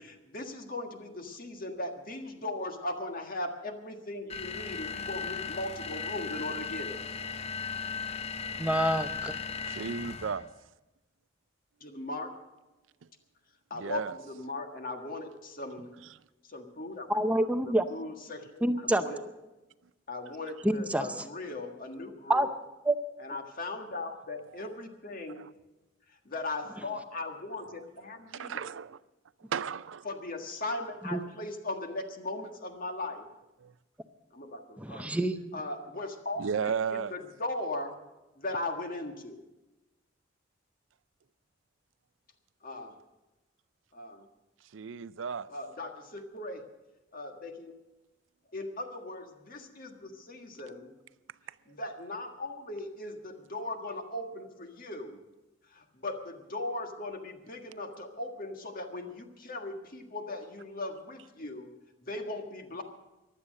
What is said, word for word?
This is going to be the season that these doors are going to have everything you need for multiple rooms in order to get it. My God. Jesus. To the mart. I yes. walked into the mart and I wanted some some food. Hallelujah. Food section. I wanted, I wanted Jesus. a grill, a new grill. And I found out that everything that I thought I wanted and needed for the assignment I placed on the next moments of my life, I'm about to, uh, was also yeah. in the door that I went into. Uh, uh, Jesus. Uh, Doctor Sipre, uh, thank you. In other words, this is the season that not only is the door going to open for you, but the door is going to be big enough to open so that when you carry people that you love with you, they won't be blocked.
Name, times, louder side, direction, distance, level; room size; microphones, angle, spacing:
voice 1, 0.0-7.0 11.8-12.3 13.7-15.9 16.4-17.1 17.6-19.2 20.1-22.5 23.2-25.4 26.2-28.7 30.0-33.2 34.3-35.1 35.5-38.0 38.4-39.4 42.6-42.9 43.9-44.3 45.5-46.6 47.1-47.7 48.5-50.9 51.7-55.2 55.7-61.7 62.0-62.8, left 2 dB, 50° left, 1.7 m, -38 dB
Striker Far, 4.3-10.5, left 5 dB, 35° left, 0.8 m, -37 dB
voice 2, 8.6-9.3 17.1-17.9 18.6-19.0 20.6-21.1 22.3-22.5 22.9-23.0 31.1-31.2 34.8-35.5, right 1 dB, 5° right, 0.6 m, -27 dB
voice 3, 9.7-10.4 13.8-14.2 25.4-25.5 27.7-27.8 28.3-29.0 29.5-30.1 33.6-33.7 36.4-37.1 44.7-45.5, right 6 dB, 90° right, 0.5 m, -34 dB
15.5 x 11.5 x 6.5 m
head